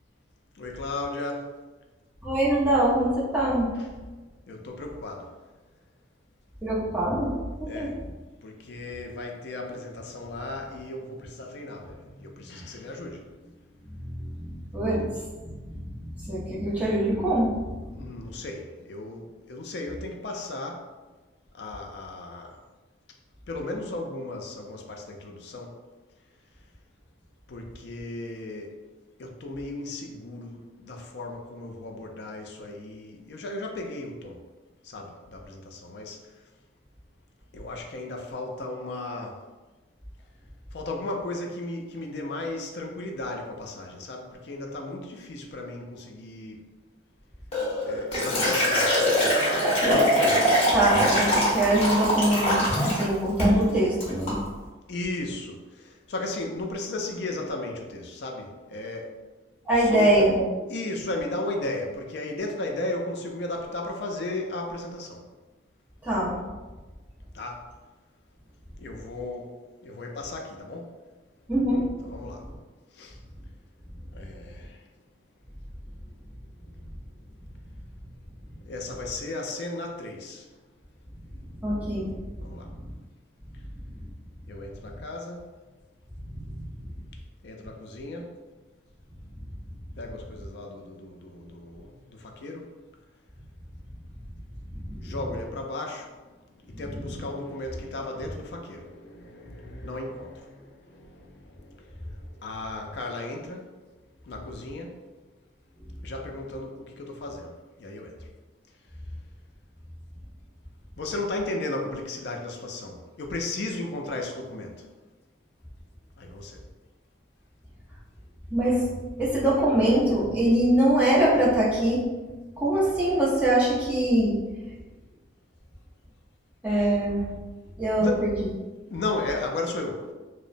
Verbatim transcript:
Oi, Cláudia. Oi, Randall, como você tá? Eu tô preocupado. Preocupado? Por quê? É, porque vai ter a apresentação lá e eu vou precisar treinar. E eu preciso que você me ajude. Putz, você quer que eu te ajude como? Hum, Não sei. Eu, eu não sei. Eu tenho que passar a, a- pelo menos algumas, algumas partes da introdução, porque eu tô meio inseguro da forma como eu vou abordar isso aí. Eu já, eu já peguei o tom, sabe, da apresentação, mas eu acho que ainda falta uma falta alguma coisa que me, que me dê mais tranquilidade com a passagem, sabe? Porque ainda está muito difícil para mim conseguir Tá, você quer ajuda com, com o texto, né? isso. Só que assim, não precisa seguir exatamente o texto, sabe? É A só ideia. isso, é me dar uma ideia, porque aí dentro da ideia eu consigo me adaptar para fazer a apresentação, Tá. tá? Eu vou eu vou repassar aqui, tá bom? Uhum. Então vamos lá. Essa vai ser a cena três. Ok. Vamos lá. Eu entro na casa, entro na cozinha, pego as coisas lá do, do, do, do, do faqueiro, jogo ele para baixo e tento buscar um documento que estava dentro do faqueiro. Não encontro. A Carla entra na cozinha, já perguntando o que, que eu estou fazendo. E aí eu entro. Você não está entendendo a complexidade da situação. Eu preciso encontrar esse documento. Aí você. Mas esse documento, ele não era pra estar aqui. Como assim você acha que... É... Eu Não, perdi. não, é, agora sou eu.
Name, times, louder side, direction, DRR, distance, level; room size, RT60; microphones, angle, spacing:
voice 1, 0.6-1.5 4.5-5.3 7.7-8.0 8.4-13.5 17.9-20.8 21.6-22.5 23.5-25.7 27.5-28.7 29.2-34.4 34.8-36.2 37.5-39.4 40.7-46.6 47.9-49.4 54.9-59.1 59.8-60.2 60.7-65.2 67.3-67.6 68.8-69.5 69.8-70.9 72.0-72.4 73.0-73.1 74.1-74.8 78.6-80.4 82.4-82.7 84.5-85.4 86.6-86.8 87.4-88.3 90.0-92.7 95.0-96.1 96.6-101.8 102.4-103.7 104.3-105.0 106.0-107.5 107.8-108.1 111.0-114.7 116.2-116.6 126.7-126.9 128.0-128.3 128.9-130.0, left 2 dB, 60° left, 2 dB, 0.4 m, -35 dB
voice 2, 2.2-3.7 6.6-7.3 7.7-7.9 14.0-15.1 15.4-17.5 50.7-54.4 59.7-60.4 66.0-66.4 71.5-71.9 81.6-82.2 86.3-86.4 94.8-95.1 96.8-97.1 118.5-118.8 119.2-122.0 122.6-124.4 126.6-127.3 127.8-128.3, right 1 dB, 10° right, -7 dB, 0.6 m, -23 dB
Liquid, 47.5-53.1 53.4-53.6 54.0-54.4, equal, 30° left, 0.7 m, -23 dB
2.9 x 2.0 x 2.5 m, 1.2 s
head